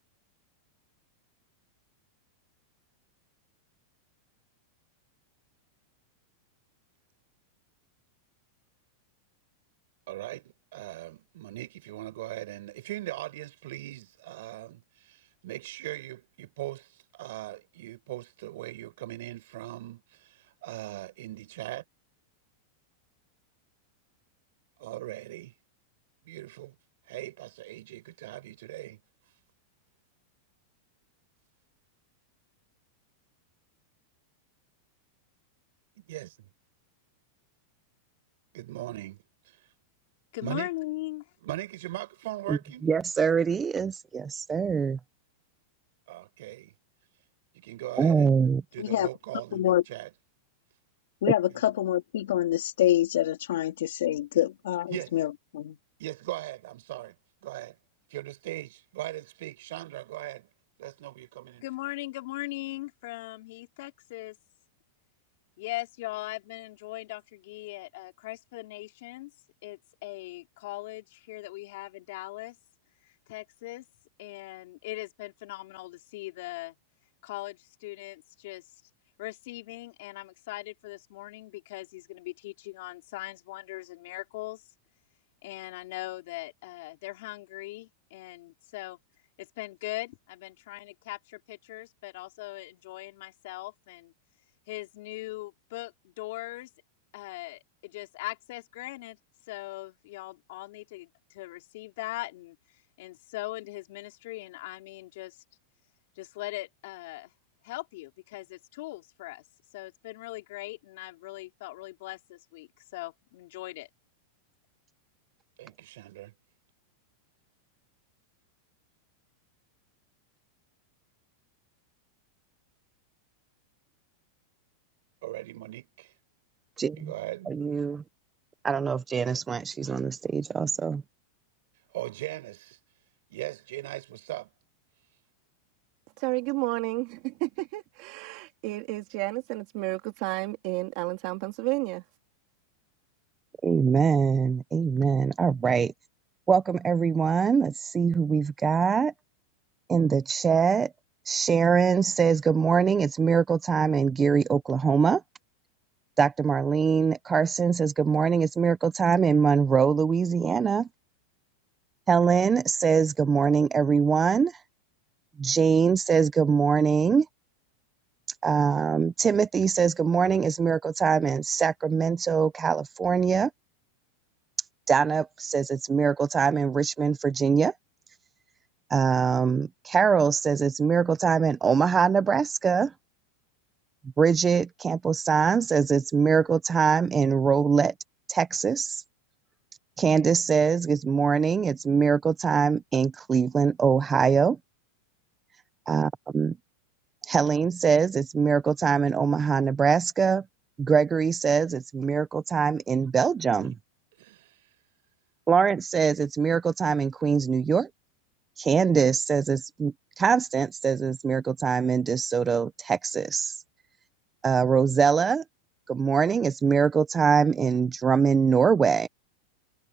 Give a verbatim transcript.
All right, um, Monique, if you want to go ahead, and if you're in the audience, please um, make sure you you post uh, you post where you're coming in from uh, in the chat already. Beautiful. Hey, Pastor A J, good to have you today. Yes. Good morning, Good Monique. morning. Monique, is your microphone working? Yes, sir, it is. Yes, sir. Okay, you can go ahead and Um, do We the have roll a call couple in the more. chat. We have a couple more people on the stage that are trying to say goodbyes, Yes. Miracle. Yes, go ahead. I'm sorry. Go ahead. If you're on the stage, go ahead and speak. Chandra, go ahead. Let us know where you're coming in Good from. morning. Good morning from Heath, Texas. Yes, y'all, I've been enjoying Doctor Gee at uh, Christ for the Nations. It's a college here that we have in Dallas, Texas, and it has been phenomenal to see the college students just receiving. And I'm excited for this morning because he's going to be teaching on signs, wonders, and miracles. And I know that uh, they're hungry, and so it's been good. I've been trying to capture pictures, but also enjoying myself. And his new book, Doors, uh, it just access granted. So y'all all need to, to receive that and and sow into his ministry. And I mean, just just let it uh, help you because it's tools for us. So it's been really great, and I've really felt really blessed this week. So enjoyed it. Thank you, Chandra. Already, Monique, you Jan- go ahead. are you? I don't know if Janice went. She's on the stage also. Oh, Janice. Yes, Janice, what's up? Sorry, good morning. It is Janice, and it's Miracle Time in Allentown, Pennsylvania. Amen. Amen. All right. Welcome, everyone. Let's see who we've got in the chat. Sharon says, good morning. It's Miracle Time in Gary, Oklahoma. Doctor Marlene Carson says, good morning. It's Miracle Time in Monroe, Louisiana. Helen says, good morning, everyone. Jane says, good morning. Um, Timothy says, good morning. It's Miracle Time in Sacramento, California. Donna says it's Miracle Time in Richmond, Virginia. Um, Carol says it's Miracle Time in Omaha, Nebraska. Bridget Camposan says it's Miracle Time in Rolette, Texas. Candace says, good morning. It's Miracle Time in Cleveland, Ohio. Um, Helene says it's Miracle Time in Omaha, Nebraska. Gregory says it's Miracle Time in Belgium. Florence says it's Miracle Time in Queens, New York. Candace says it's Constance says it's Miracle Time in DeSoto, Texas. Uh, Rosella, good morning. It's Miracle Time in Drummond, Norway.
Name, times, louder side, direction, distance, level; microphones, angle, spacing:
voice 1, 10.1-20.0 20.6-21.8 24.8-25.5 26.3-26.7 27.0-29.0 36.1-36.5 38.5-39.2 39.5-39.6 40.4-40.7 41.4-43.0 46.1-46.7 47.5-50.1 54.9-55.2 56.0-57.2 57.4-57.8 58.1-60.5 60.8-61.6 115.6-116.3 125.2-126.1 127.0-127.5 131.9-132.8 133.3-134.5 203.6-203.8 204.1-204.8, right 16 dB, 60° right, 5.8 m, -39 dB
voice 2, 40.3-41.2 61.6-64.4 65.6-69.3 69.6-72.6 73.3-73.8 74.2-76.7 77.2-78.7 79.2-84.6 85.4-89.0 89.4-94.1 94.7-96.7 97.1-99.2 99.5-101.1 101.3-102.6 103.0-105.4 106.2-107.3 107.6-109.4 109.7-113.9, left 19 dB, 55° left, 4.8 m, -40 dB
voice 3, 42.8-45.0 48.0-48.6 126.8-127.1 127.5-128.0 128.6-131.0 143.6-145.9 146.5-149.1 149.9-150.9 151.3-155.2 156.2-160.9 162.1-164.5 165.4-167.3 168.4-173.5 174.9-177.7 178.9-182.9 184.2-187.9 188.3-189.0 190.0-194.6 195.9-196.6 197.2-200.4 200.8-203.7 205.5-207.9 208.6-213.6 214.4-215.4 215.9-219.1, right 6 dB, 15° right, 0.6 m, -23 dB
voice 4, 48.8-49.1 49.5-49.8 51.2-55.8, left 12 dB, 85° left, 2.4 m, -26 dB
voice 5, 136.2-142.0, right 23 dB, 40° right, 3.3 m, -31 dB
supercardioid pair, 165°, 0 cm